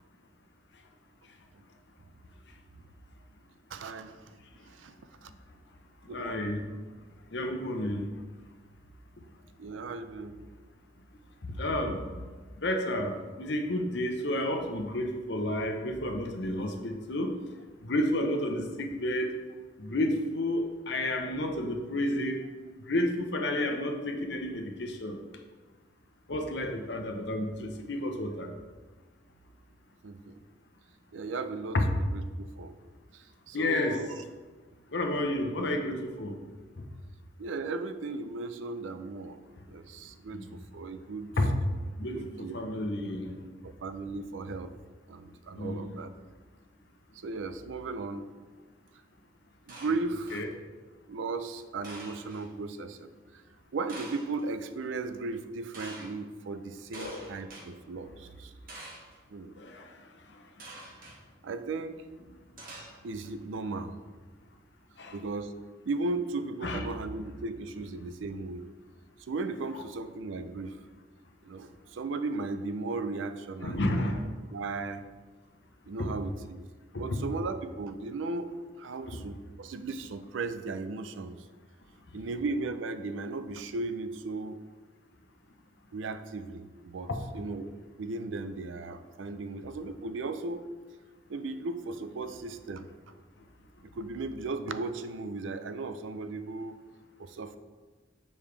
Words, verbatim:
And Hi, yeah, good morning. yeah, how you doing? Oh, better. It's a good day, so I want to be grateful for life, grateful I'm not in the hospital, grateful I'm not on the sick bed, grateful I am not in the prison, grateful finally I'm not taking any medication. What's life without that? But I'm sipping hot water. Mhm. Yeah, you have a lot to be grateful for. Yes. So, What about you? What are you grateful for? yeah, everything you mentioned and more. Yes, grateful for a good, good Grateful for day, family. for family, for health, and, and all of that. Mm. So, yes, moving on. Grief, Okay. loss, and emotional processing. Why do people experience grief differently for the same type of loss? Hmm. I think it's normal because even two people cannot handle the same issues in the same way. So when it comes to something like grief, you know, somebody might be more reactionary, cry, you know how it is. But some other people, they know how to possibly suppress their emotions in a way whereby they might not be showing it so reactively, but you know, within them they are finding ways. And some people they also maybe look for support system. It could be maybe just be watching movies. I, I know of somebody who was suffering.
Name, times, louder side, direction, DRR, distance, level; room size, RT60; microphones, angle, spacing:
voice 1, 3.7-4.3 4.6-4.9 5.2-5.3 6.1-6.6 9.6-10.4 30.0-30.4 31.1-31.8 32.1-32.8 33.1-34.1 37.4-39.4 39.7-41.3 42.1-42.6 43.6-44.7 45.1-46.1 47.2-48.3 49.7-50.4 51.1-53.4 53.7-58.5 59.3-59.6 61.4-62.0 63.0-63.9 65.1-65.5 65.9-68.7 69.3-70.8 71.4-74.1 74.5-75.0 75.9-76.7 77.0-78.5 78.8-81.4 82.1-84.6 85.9-90.6 91.3-92.9 93.9-96.8 97.2-97.6, right 3 dB, 80° right, 10 dB, 0.4 m, -36 dB
voice 2, 6.1-6.6 7.3-8.1 11.5-12.2 12.6-17.3 17.8-19.3 19.8-22.5 22.9-25.2 26.3-28.5 31.7-31.8 33.5-34.0 34.9-36.3 40.3-40.5 41.4-41.5 42.0-43.4 45.6-46.0 50.3-50.5 56.9-57.3 59.6-60.0 65.0-65.2 66.6-66.9 73.6-74.3 76.0-76.1 76.9-77.2 79.1-79.2, left 1 dB, 60° left, 4 dB, 0.7 m, -31 dB
sound 1, 49.7-50.5 51.8-52.5 53.9-54.4 55.7-56.1 56.9-57.6 58.7-59.2 60.6-61.2 62.6-63.3, right 2 dB, 45° right, 1.3 m, -46 dB
6.8 x 5.3 x 3.3 m, 1.4 s
head